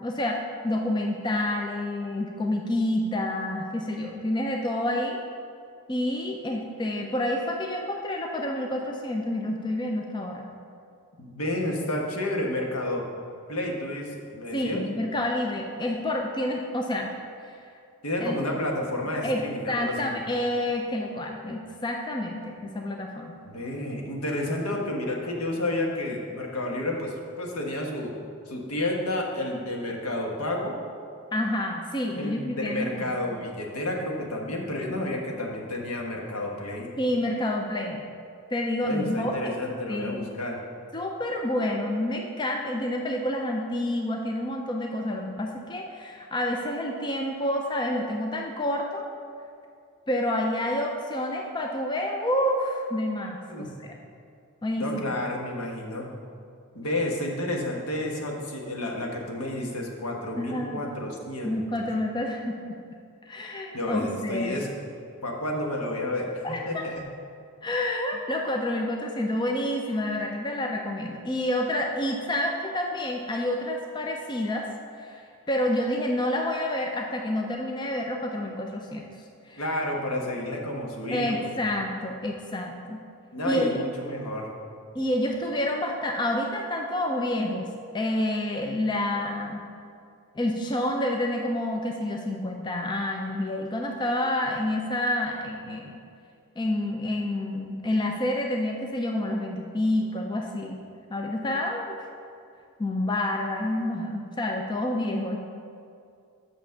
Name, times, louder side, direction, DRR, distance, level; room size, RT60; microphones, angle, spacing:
voice 1, 0.0-5.2 5.9-10.5 14.5-17.1 17.5-17.6 18.2-18.4 19.2-23.4 31.3-33.1 37.0-38.1 38.5-39.5 39.9-40.3 40.9-49.1 50.1-53.9 54.6-55.1 60.3-60.8 61.4-62.8 63.3-64.7 66.4-66.8 67.6-74.7 75.0-79.1 79.5-79.6 81.1-83.0 83.4-83.8 84.9-87.7 87.9-89.6 90.4-96.0 96.6-100.8 101.1-102.0 102.8-105.4, left 1 dB, 20° left, 2 dB, 0.5 m, -28 dB
voice 2, 11.2-13.0 13.5-14.8 18.0-20.1 23.4-28.1 28.5-30.8 32.1-36.9 38.8-40.6 53.5-53.7 54.8-56.1 56.7-61.6 63.7-64.7 65.2-67.0 79.6-81.4 83.3-84.5, left 1 dB, 80° left, 0 dB, 1.2 m, -30 dB
6.0 x 5.8 x 6.5 m, 2.4 s
head